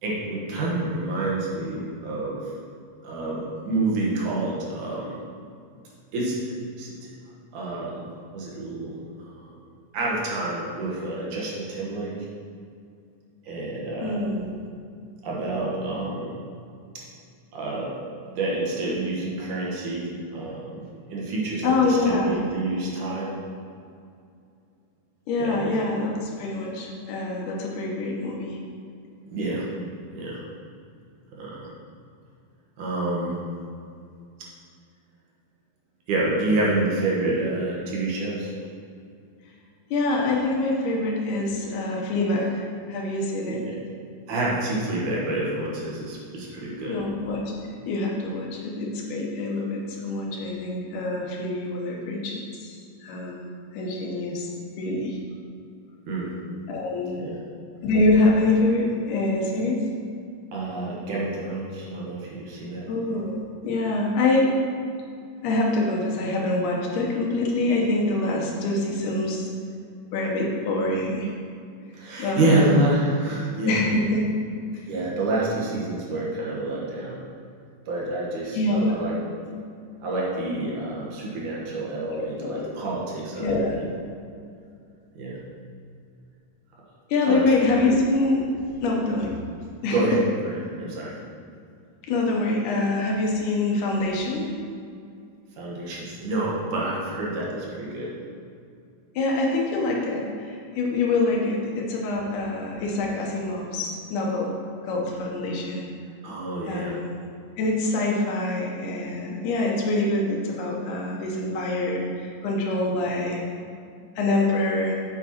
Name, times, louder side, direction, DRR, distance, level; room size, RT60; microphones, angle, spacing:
voice 1, 0.0-2.5 3.0-5.2 6.1-6.4 6.8-6.9 7.5-8.0 8.3-8.9 9.2-9.6 9.9-12.3 13.4-14.3 15.2-16.4 16.9-17.0 17.5-17.9 18.3-20.8 21.1-23.3 25.4-25.7 29.3-29.7 30.1-30.4 31.4-31.7 32.8-33.4 34.4-34.5 36.1-38.5 43.5-43.8 44.3-47.0 56.1-56.3 57.2-57.4 60.5-62.9 71.9-73.8 74.8-77.2 77.9-79.1 80.0-83.9 85.2-85.4 87.3-87.4 89.9-91.2 95.6-98.1 106.2-107.0, right 2 dB, 70° right, -5 dB, 2.6 m, -28 dB
voice 2, 14.0-14.5 21.6-22.4 25.3-28.6 39.9-43.6 46.9-53.4 53.7-54.5 54.8-55.2 56.7-57.2 57.8-59.8 62.9-63.4 63.6-64.6 65.4-69.5 70.1-71.3 72.2-72.8 73.6-74.2 78.5-78.8 82.1-82.8 83.4-83.9 87.1-88.4 88.8-89.3 89.8-90.2 92.1-94.5 99.2-104.5 104.8-105.9 106.7-107.1 107.6-113.4 114.2-115.0, left 2 dB, 75° left, -1 dB, 2.3 m, -25 dB
7.8 x 7.5 x 2.9 m, 2.4 s
omnidirectional pair, 3.9 m